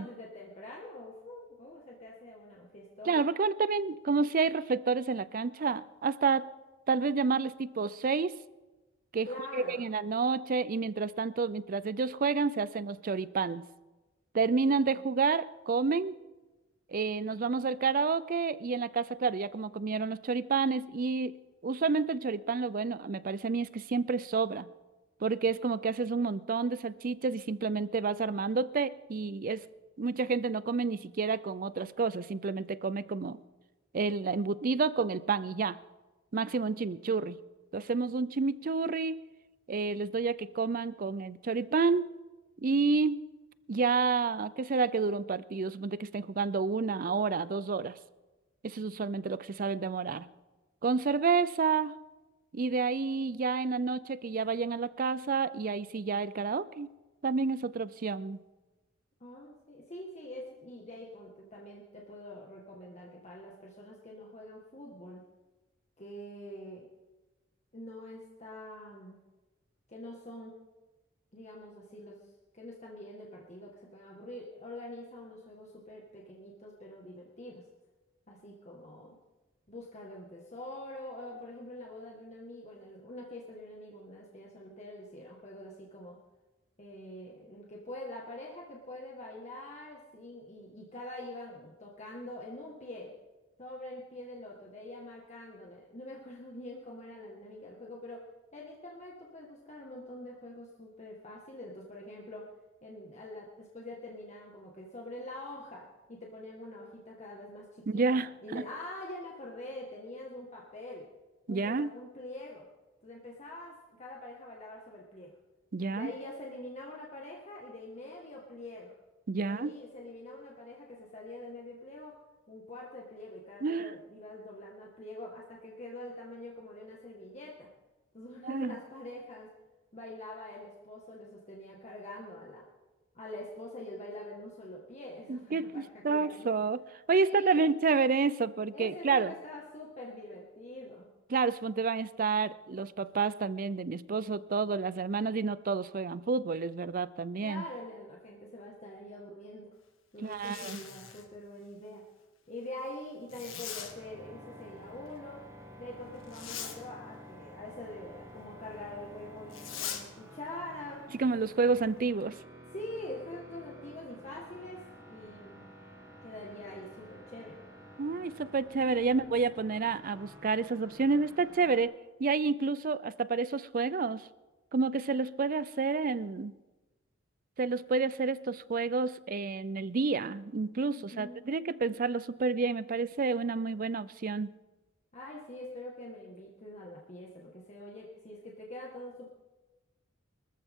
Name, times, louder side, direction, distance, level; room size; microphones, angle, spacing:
voice 1, 0.0-3.2 9.3-9.9 14.8-15.0 59.2-65.2 66.0-66.9 67.7-69.2 69.9-70.5 71.3-72.3 72.5-77.6 78.3-79.1 79.7-86.2 86.8-93.1 93.6-98.2 98.5-102.5 102.8-111.1 111.5-112.7 113.0-115.3 115.9-118.9 119.4-122.2 122.5-127.7 128.1-129.5 129.9-132.6 133.1-136.6 137.2-137.7 138.7-141.1 147.4-149.7 150.1-152.1 152.5-155.4 155.8-161.1 162.7-165.6 166.2-167.6 168.7-169.4 181.0-181.9 185.1-189.3, left 1 dB, 35° left, 1.7 m, -45 dB
voice 2, 3.1-6.5 6.9-8.3 9.1-9.3 9.5-13.6 14.3-16.2 16.9-21.3 21.6-24.7 25.2-29.6 30.0-33.4 33.9-35.8 36.3-37.4 37.7-39.2 39.7-42.1 42.6-43.2 43.7-48.0 48.6-50.3 50.8-51.9 52.5-56.9 57.2-58.4 107.9-108.6 111.5-111.9 115.7-116.1 119.3-119.7 123.6-123.9 128.4-128.8 135.3-136.8 137.1-139.3 141.3-147.7 150.2-150.8 161.2-162.4 168.0-174.3 174.7-176.5 177.6-184.5, right 4 dB, 45° right, 0.5 m, -29 dB
Zipper (clothing), 150.2-151.3 153.3-153.9 156.2-156.8 159.5-160.0, left 8 dB, 85° left, 1.9 m, -40 dB
sound 1, 153.8-171.8, equal, 15° right, 2.1 m, -51 dB
24.0 x 14.0 x 3.7 m
head